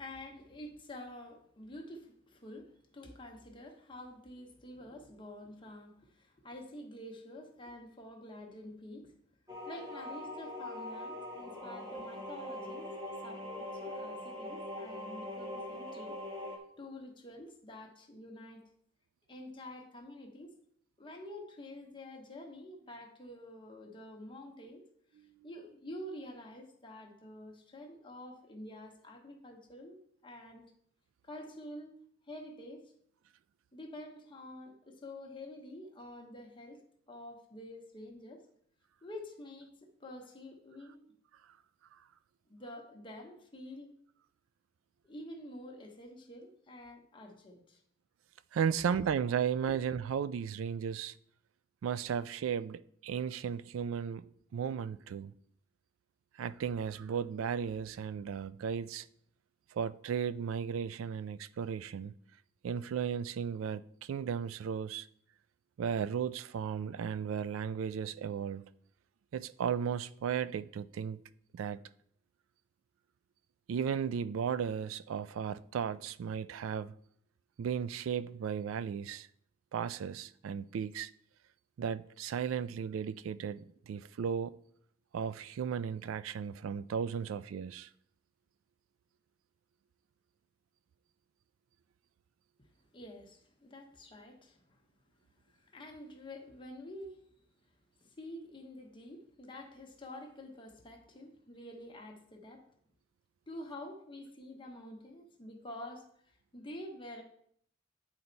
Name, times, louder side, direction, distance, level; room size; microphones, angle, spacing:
voice 1, 0.0-9.1 9.6-12.9 13.2-16.2 16.8-18.6 19.3-20.5 21.0-24.8 25.4-30.7 31.2-32.0 32.2-32.9 33.7-36.8 37.1-38.5 39.0-41.0 42.5-43.9 45.0-47.8 49.7-49.8 92.6-94.8 95.4-97.2 98.0-102.7 103.5-107.2, left 1 dB, 25° left, 1.2 m, -48 dB
sound 1, 9.5-16.6, left 1 dB, 20° right, 0.9 m, -42 dB
voice 2, 48.5-51.1 51.8-55.3 56.4-59.1 59.7-62.1 62.6-65.1 65.8-68.6 69.3-71.2 71.5-71.8 73.7-76.9 77.6-79.3 79.7-81.1 81.8-84.5 85.1-87.9, right 7 dB, 85° right, 0.3 m, -35 dB
9.5 x 4.4 x 4.0 m
head